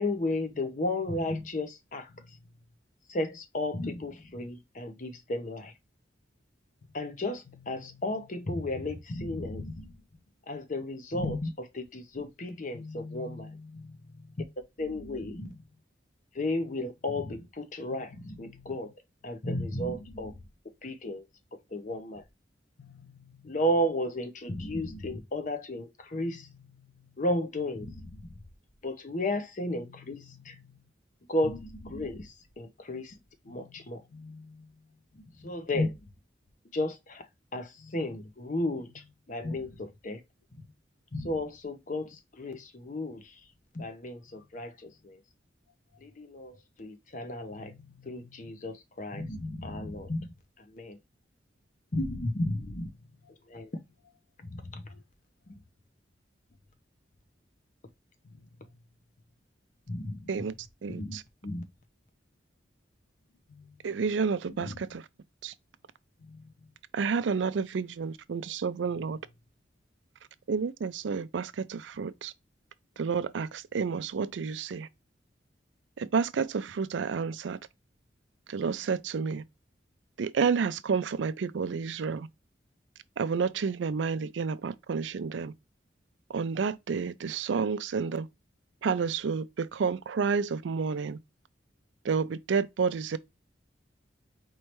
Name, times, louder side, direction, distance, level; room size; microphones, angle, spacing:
voice 1, 0.0-2.1 3.1-5.7 6.9-10.0 10.5-13.6 14.8-15.6 16.3-18.9 19.2-20.4 20.8-21.2 21.7-22.2 23.4-26.5 27.2-28.3 28.8-30.5 31.3-33.2 33.5-34.0 35.1-35.9 36.7-40.2 40.5-40.7 41.1-43.4 43.7-45.2 46.0-47.7 48.0-51.0 51.9-52.9 53.5-53.8 54.4-54.8 55.5-55.6 59.9-60.3 60.9-61.6 64.5-64.7, left 1 dB, 45° left, 0.8 m, -34 dB
voice 2, 12.7-14.3 18.4-18.7 22.8-23.5 26.1-26.2 26.8-27.1 30.2-30.8 33.5-33.7 34.1-34.7 47.5-48.5 63.5-63.7 66.2-66.4, left 4 dB, 90° left, 0.4 m, -49 dB
voice 3, 60.8-61.2 63.8-65.0 65.4-65.5 66.9-69.2 70.5-72.3 73.0-74.9 76.0-77.6 78.5-79.4 80.2-82.3 83.2-85.5 86.3-88.3 88.8-91.2 92.0-93.2, right 5 dB, 85° right, 0.4 m, -30 dB
4.5 x 3.2 x 3.0 m
head